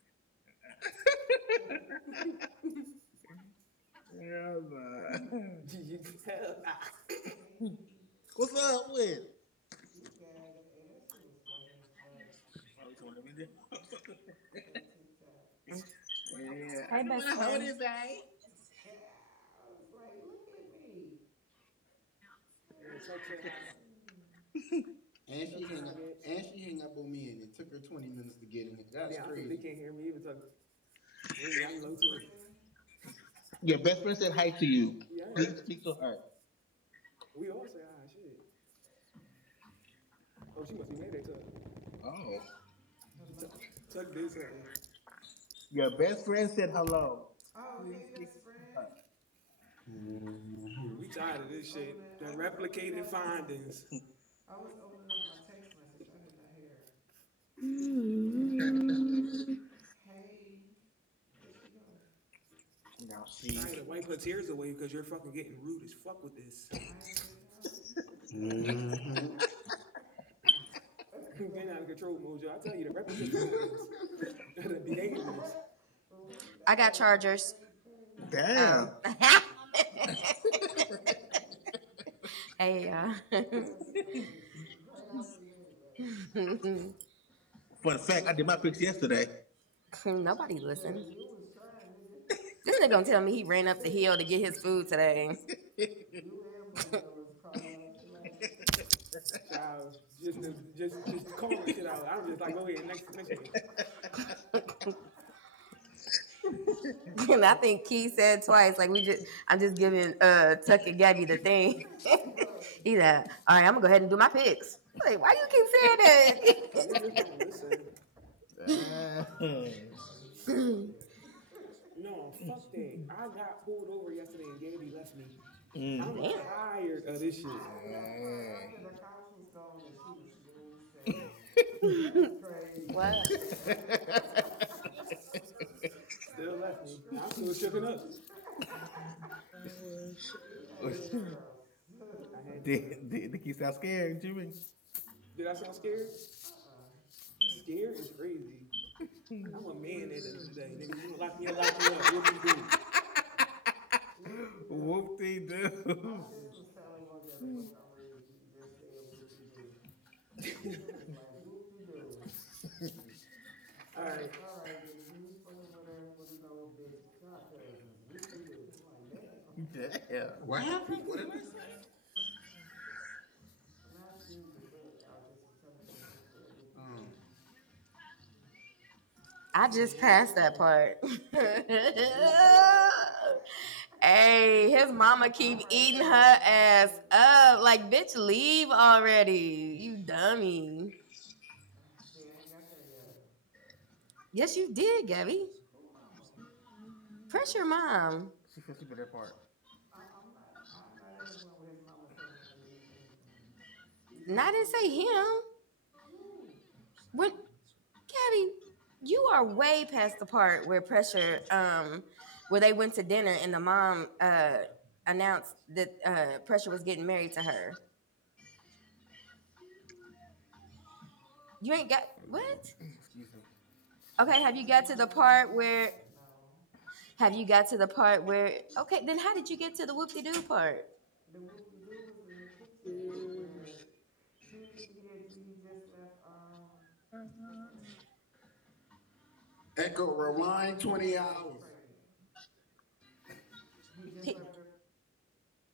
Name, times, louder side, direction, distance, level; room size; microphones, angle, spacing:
voice 1, 0.6-2.3 3.3-3.5 4.1-5.6 7.6-7.8 8.3-9.2 12.8-14.2 14.5-14.7 15.7-15.8 16.3-18.2 23.4-23.5 24.5-24.8 31.1-31.8 33.0-33.3 33.6-34.9 35.3-36.2 42.0-42.4 45.7-47.2 47.8-48.0 48.7-48.9 53.9-54.0 63.0-63.7 66.7-67.1 67.6-68.1 69.2-69.8 73.1-73.2 78.2-78.9 80.0-81.2 82.2-82.3 83.5-83.6 83.9-84.3 84.5-84.7 85.1-85.2 86.5-86.6 87.8-89.3 92.3-92.4 92.7-93.0 95.5-96.2 97.5-97.7 98.4-98.5 98.8-98.9 99.3-99.6 100.4-100.5 103.3-103.9 104.3-104.4 106.0-107.2 110.7-110.8 116.2-116.5 118.6-120.3 122.4-123.1 125.7-126.1 127.8-128.7 131.1-132.0 133.0-133.4 133.7-134.2 135.8-135.9 137.1-137.5 140.2-140.4 140.8-141.4 142.6-144.5 147.2-147.3 149.0-149.6 150.9-151.1 151.6-152.1 152.5-153.0 153.6-156.2 157.4-157.7 160.6-160.8 161.1-161.2 162.6-163.2 169.6-170.4 175.9-176.2 198.7-199.3 222.5-223.4 243.3-243.4, left 4 dB, 55° left, 1.0 m, -34 dB
voice 2, 5.6-7.4 22.8-23.7 25.5-26.1 29.0-30.4 31.4-32.2 33.0-33.1 35.1-35.6 37.3-38.4 40.6-41.4 43.2-43.5 43.9-44.6 51.0-51.9 52.2-53.8 63.5-66.9 67.1-67.3 71.3-73.7 74.6-75.4 86.7-86.9 99.5-99.9 100.2-103.5 116.8-117.8 120.4-120.5 122.0-125.3 126.0-127.6 136.4-138.0 142.4-143.0 145.3-146.2 147.7-148.7 149.5-152.6 156.4-156.5 160.4-161.0 162.5-162.7 163.8-164.4 164.6-164.8 170.9-171.4 179.6-180.6, right 2 dB, 50° right, 2.5 m, -41 dB
voice 3, 7.4-8.1 9.9-12.3 12.9-13.5 14.7-15.5 18.5-18.6 18.8-21.2 22.6-24.4 31.8-32.6 42.3-42.4 43.2-44.7 45.2-45.3 47.5-48.9 50.9-53.7 54.1-56.9 58.2-59.2 59.7-60.8 61.4-62.1 62.9-63.0 63.4-64.4 66.7-69.4 71.1-72.2 72.9-73.0 74.2-78.6 80.9-81.6 82.8-83.1 83.5-86.3 88.2-89.1 90.5-92.2 93.1-94.0 94.7-95.1 96.1-98.7 100.4-101.7 102.1-103.1 104.8-105.2 105.9-106.4 106.9-108.4 109.7-109.9 111.8-112.8 115.3-115.8 117.2-117.3 119.0-119.4 119.7-122.6 125.9-126.9 127.4-131.5 132.0-135.1 135.8-137.7 138.0-142.9 145.1-146.1 146.4-147.0 151.1-153.1 154.2-155.0 156.0-159.8 160.7-162.4 163.9-169.9 170.7-170.8 173.1-177.2 182.0-184.0 184.8-187.1 191.8-193.3 195.7-196.4 199.9-203.5 204.1-205.1 206.0-206.6 224.3-226.6 231.3-236.9 237.4-238.0 239.7-239.8 240.2-242.0 243.9-244.6, equal, 15° right, 6.8 m, -52 dB
voice 4, 16.9-17.7 76.7-77.5 78.6-80.4 82.2-83.7 86.0-86.9 89.9-91.0 92.8-95.4 96.9-97.0 104.1-104.2 104.5-104.6 107.2-109.2 109.5-111.7 112.0-112.2 112.9-114.6 115.0-116.8 118.7-119.0 120.5-120.9 126.1-126.4 131.8-132.3 132.9-133.3 135.6-135.7 136.4-136.5 137.2-137.3 179.5-183.4 183.7-190.9 194.3-195.5 197.3-198.3 204.3-205.4 207.1-207.3 208.1-208.5 209.0-212.0 212.5-214.7 215.1-215.4 215.7-217.8 221.6-222.6 224.2-225.9 227.2-230.8, right 5 dB, 90° right, 0.7 m, -25 dB
voice 5, 22.8-23.7 25.6-25.8 32.0-32.2 44.4-44.8 50.8-50.9 51.2-51.3 55.1-55.4 57.6-59.6 61.4-61.5 68.6-68.7 70.5-70.7 74.2-74.3 80.1-80.2 94.1-94.2 108.9-109.1 114.4-114.5 119.6-120.2 124.5-124.6 133.1-133.3 139.7-140.5 140.8-141.1 147.4-147.6 148.7-148.9 149.4-150.9 163.1-163.6 171.6-171.8 172.2-173.2 178.0-178.1 178.5-178.7 185.9-186.0 189.8-189.9 192.0-192.2 196.4-196.5 196.8-197.3 200.7-200.8 202.2-202.5 203.6-203.8 210.4-210.5 211.2-211.3 212.2-212.5 216.7-216.8 217.4-217.6 219.1-219.2 219.6-220.1 220.9-221.1 221.4-221.6 224.3-224.4 229.3-229.5 232.8-233.6 237.1-237.9 242.4-242.5 243.3-243.6, equal, 5° left, 1.1 m, -37 dB
voice 6, 25.3-25.9 26.2-29.7 45.2-45.7 49.9-51.0 66.9-67.1 68.3-69.3 73.1-74.4 75.0-75.2 170.4-171.8 176.7-177.3 191.1-191.6 239.8-241.6, left 2 dB, 70° left, 2.6 m, -38 dB
27.0 x 20.5 x 2.5 m
head